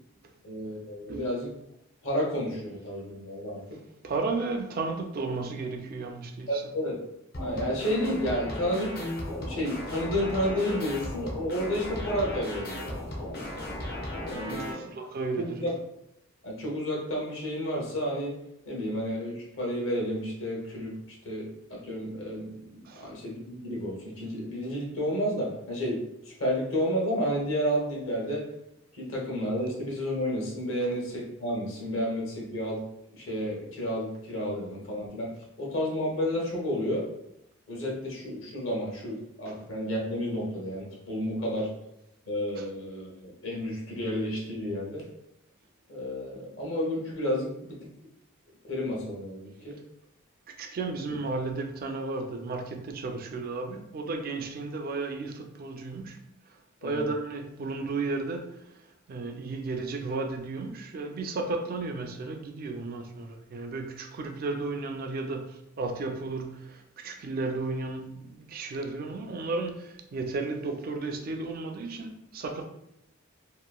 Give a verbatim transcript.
Ee, birazcık para konuşuyor tarzında daha çok. Para ve tanıdık da olması gerekiyor yanlış değilse. Evet, evet. Ha, yani şey değil yani, tanıdık şey, tanıdığın tanıdığını diyorsun, orada işte para kalıyor. Mutlaka öyledir. Yani çok uzaktan bir şeyin varsa hani ne bileyim hani şu parayı verelim işte çocuk işte atıyorum e, şey bir lig olsun, ikinci, birinci ligde olmaz da hani şey Süper Lig'de olmaz ama hani diğer alt liglerde ki takımlarda işte bir sezon oynasın, beğenirsek almasın, beğenmezsek bir alt şeye kiralık kiralayalım falan filan. O tarz muhabbetler çok oluyor. Özellikle şu şu zaman şu artık hani geldiğimiz noktada yani futbolun bu kadar e, endüstriyelleştiği bir yerde. E, ama öbürkü birazcık bir tık peri masalı öbürkü. Küçükken bizim mahallede bir tane vardı. Markette çalışıyordu abi. O da gençliğinde bayağı iyi futbolcuymuş. Bayağı da hani bulunduğu yerde e, iyi gelecek vaat ediyormuş. Yani bir sakatlanıyor mesela gidiyor ondan sonra. Yani böyle küçük kulüplerde oynayanlar ya da altyapı olur, küçük illerde oynayan kişiler falan olur. Onların yeterli doktor desteği de olmadığı için sakat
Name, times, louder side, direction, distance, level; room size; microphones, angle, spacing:
voice 1, 0.4-1.5 2.0-3.6 6.5-7.0 7.4-9.0 9.3-13.5 14.2-14.9 15.4-15.7 16.4-18.3 18.7-20.9 21.2-28.4 28.9-32.8 33.1-37.0 37.7-41.7 42.3-45.0 45.9-47.8 48.7-49.8 56.8-57.0, equal, 70° left, 1.0 m, -31 dB
voice 2, 4.0-6.7 13.4-13.7 14.3-15.6 22.8-23.1 39.5-39.6 42.6-42.7 50.5-56.2 56.5-58.7 59.1-72.7, right 3 dB, 45° right, 0.3 m, -34 dB
sound 1, 7.3-14.7, left 1 dB, 45° left, 0.6 m, -36 dB
2.9 x 2.5 x 2.3 m
head